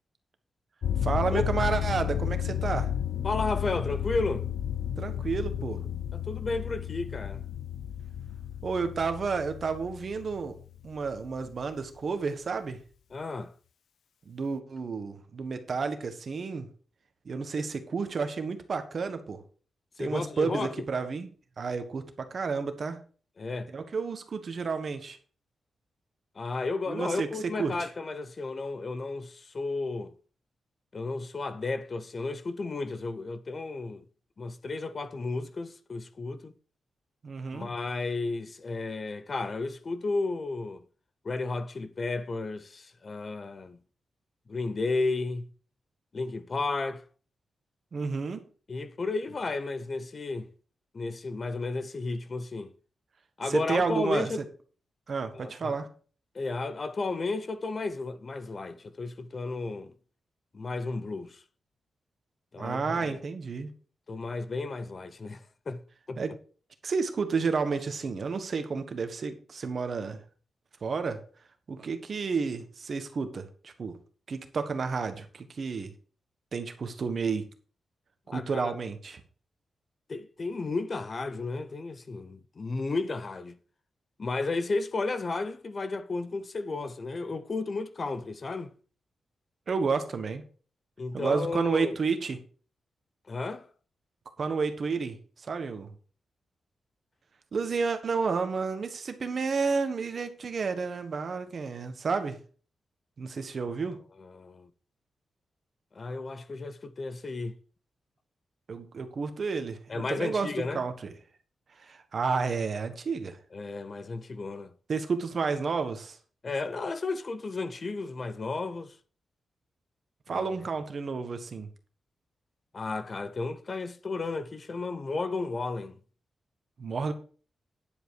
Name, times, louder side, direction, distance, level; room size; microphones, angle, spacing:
sound 1, 0.8-11.6, left 9 dB, 80° left, 0.7 m, -32 dB
voice 1, 1.0-2.9 5.0-5.8 8.6-10.6 10.8-12.8 14.2-16.7 17.2-19.4 20.0-21.3 21.6-23.0 23.7-25.2 26.9-27.3 27.6-27.7 37.2-37.7 47.9-48.4 53.5-54.3 55.1-55.9 62.6-63.7 66.2-66.3 66.8-70.2 70.8-71.2 71.7-74.0 74.3-75.9 76.5-77.5 78.3-79.2 89.7-90.4 91.1-92.4 94.4-95.2 95.5-95.9 97.5-102.4 103.2-104.0 108.7-110.9 111.8-113.4 114.9-116.2 120.3-121.7 126.8-127.1, right 5 dB, 45° right, 1.4 m, -31 dB
voice 2, 3.2-4.5 6.1-7.4 13.1-13.5 20.0-20.8 23.4-23.7 26.3-30.1 30.9-34.1 34.4-36.5 37.5-40.8 41.2-43.8 44.5-45.5 46.1-47.0 48.7-50.5 50.9-52.7 53.4-54.4 55.3-55.8 56.3-59.9 60.5-61.4 62.5-63.2 64.1-65.8 66.1-66.2 78.3-78.7 80.1-83.6 84.2-88.7 91.0-92.0 93.3-93.7 103.6-103.8 104.2-104.7 105.9-107.6 109.9-110.8 113.5-114.7 116.4-119.0 120.3-120.6 122.7-126.0, left 3 dB, 35° left, 0.7 m, -33 dB
10.5 x 8.0 x 4.9 m
wide cardioid pair, 165°, 0 cm